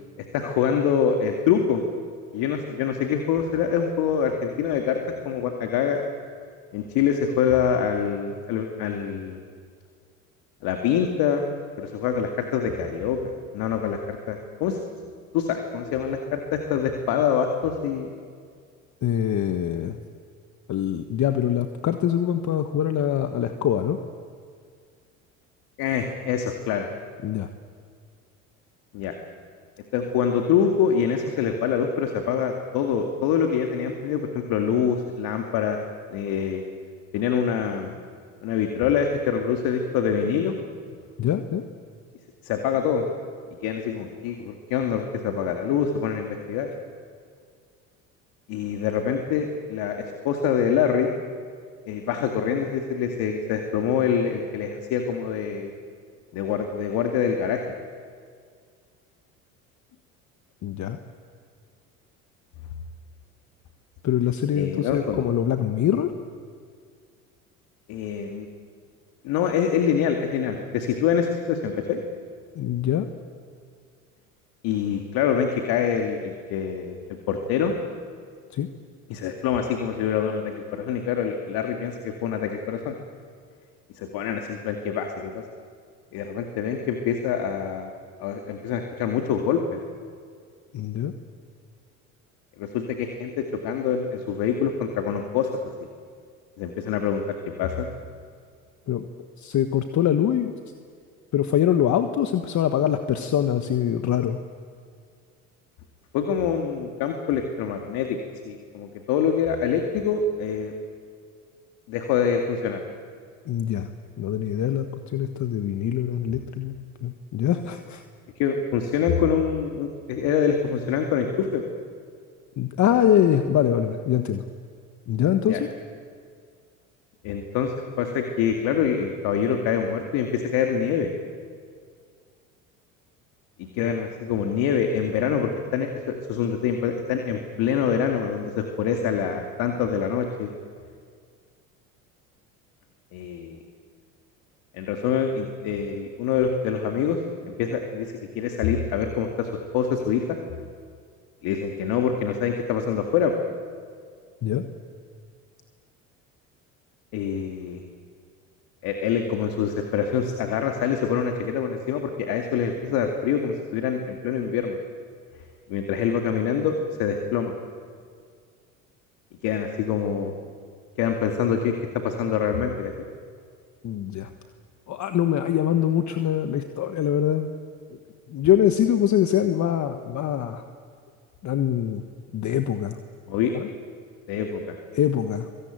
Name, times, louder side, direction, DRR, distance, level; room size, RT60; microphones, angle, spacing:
voice 1, 0.2-1.8 2.3-5.0 5.2-6.0 6.7-9.4 10.6-11.5 11.8-14.8 15.3-18.1 25.8-26.9 28.9-29.1 29.9-35.8 36.1-36.6 37.1-38.0 38.4-40.5 42.4-43.0 43.6-46.7 48.5-51.1 51.9-55.7 56.3-57.6 64.5-65.2 67.9-68.5 69.2-72.0 74.6-77.0 77.3-77.7 79.1-83.0 83.9-85.4 86.1-87.9 88.2-89.6 92.6-95.5 96.6-97.9 106.1-108.2 108.5-110.7 111.9-112.8 118.4-121.6 125.4-125.6 127.2-131.1 133.6-135.9 136.3-140.5 143.1-143.6 144.7-147.2 147.6-150.4 151.4-153.3 157.1-157.8 158.8-164.8 165.7-167.5 169.4-170.4 171.0-171.7 172.0-172.9 183.3-183.5 184.3-184.8, left 7 dB, 60° left, 4 dB, 2.3 m, -25 dB
voice 2, 19.0-20.0 20.7-24.0 27.2-27.5 41.2-41.6 60.6-61.0 64.0-66.1 72.5-73.1 78.5-78.7 90.7-91.1 98.9-99.0 99.4-100.5 101.3-104.4 113.5-113.9 114.2-118.0 122.6-124.4 125.1-125.7 133.8-133.9 154.4-154.6 173.8-174.3 174.9-177.5 177.9-178.0 178.3-180.6 181.4-182.0 182.3-183.0 183.5-183.7 184.9-185.5, left 10 dB, 45° left, 8 dB, 1.4 m, -23 dB
24.5 x 23.5 x 9.1 m, 2.1 s
hypercardioid pair, 70°, 40 cm